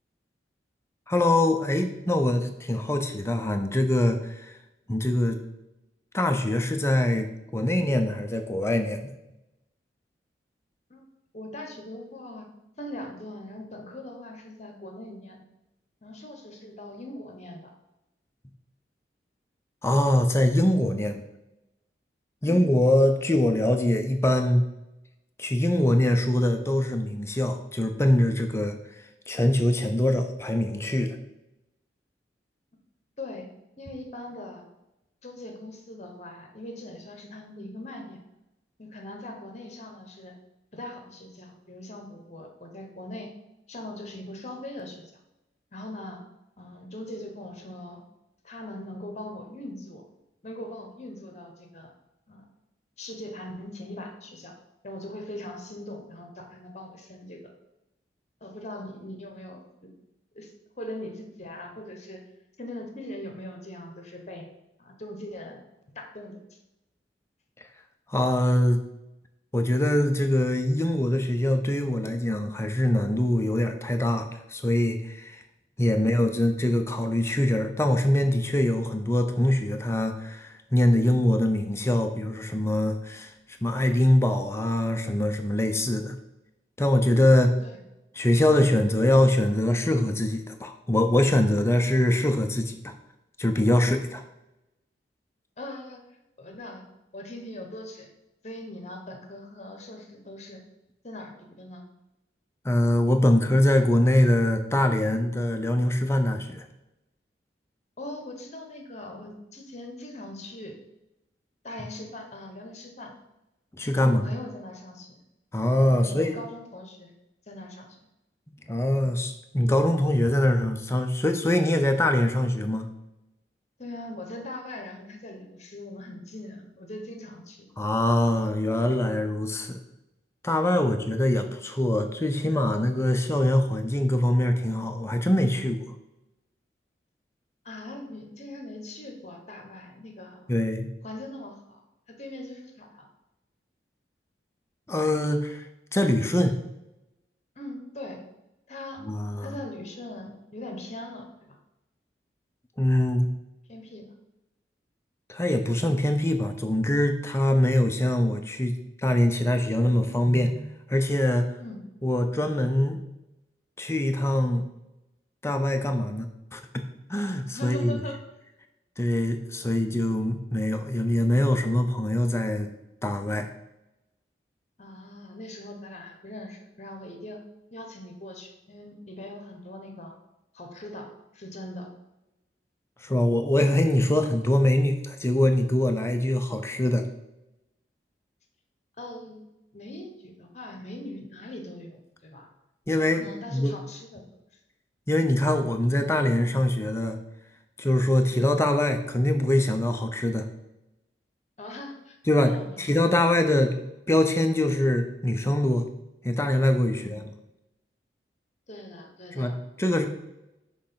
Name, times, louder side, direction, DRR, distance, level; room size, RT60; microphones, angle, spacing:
voice 1, 1.1-4.5 4.9-5.4 6.1-9.1 19.8-21.2 22.4-24.7 25.4-28.8 29.3-31.2 68.1-68.8 69.5-75.4 75.8-83.3 83.6-86.2 86.8-87.5 88.1-92.9 93.4-94.2 102.6-106.6 113.8-114.3 115.5-116.4 118.5-122.9 127.8-129.8 130.4-135.8 140.5-140.9 144.9-145.6 145.9-146.6 149.0-149.6 152.8-153.3 155.3-158.8 159.0-161.5 162.0-163.0 163.8-164.6 165.4-166.3 166.5-168.0 169.0-172.7 173.0-173.5 183.0-187.1 192.9-193.7 195.1-197.2 197.8-200.5 202.3-202.5 202.8-203.7 204.1-205.9 206.2-207.2 209.3-210.1, left 1 dB, 15° left, 6 dB, 0.5 m, -23 dB
voice 2, 11.3-12.5 12.8-15.4 16.0-17.7 22.4-22.7 33.2-33.5 33.8-34.7 35.2-38.2 38.8-40.3 40.7-43.3 43.7-45.1 45.7-46.2 46.6-48.0 48.4-50.0 50.4-51.9 52.3-52.5 53.0-54.5 54.8-57.5 58.4-59.9 60.3-60.5 60.8-62.2 62.6-64.5 64.8-65.6 65.9-66.4 75.9-76.1 87.2-87.8 95.6-96.9 97.1-98.1 98.4-100.6 101.0-101.8 108.0-110.8 111.6-113.1 113.9-115.2 115.9-117.2 117.5-118.0 123.8-127.7 130.8-131.0 137.6-140.6 141.0-143.1 147.6-148.2 148.7-149.0 149.4-151.2 153.7-154.1 161.6-161.8 166.0-166.1 167.5-168.2 169.6-169.8 174.8-177.4 177.7-180.2 180.5-181.9 189.0-189.5 189.7-192.5 192.9-194.2 198.2-198.4 201.6-202.8 206.9-207.2 208.7-209.5, left 1 dB, 40° left, 3 dB, 1.1 m, -41 dB
6.4 x 3.2 x 5.7 m, 0.92 s
head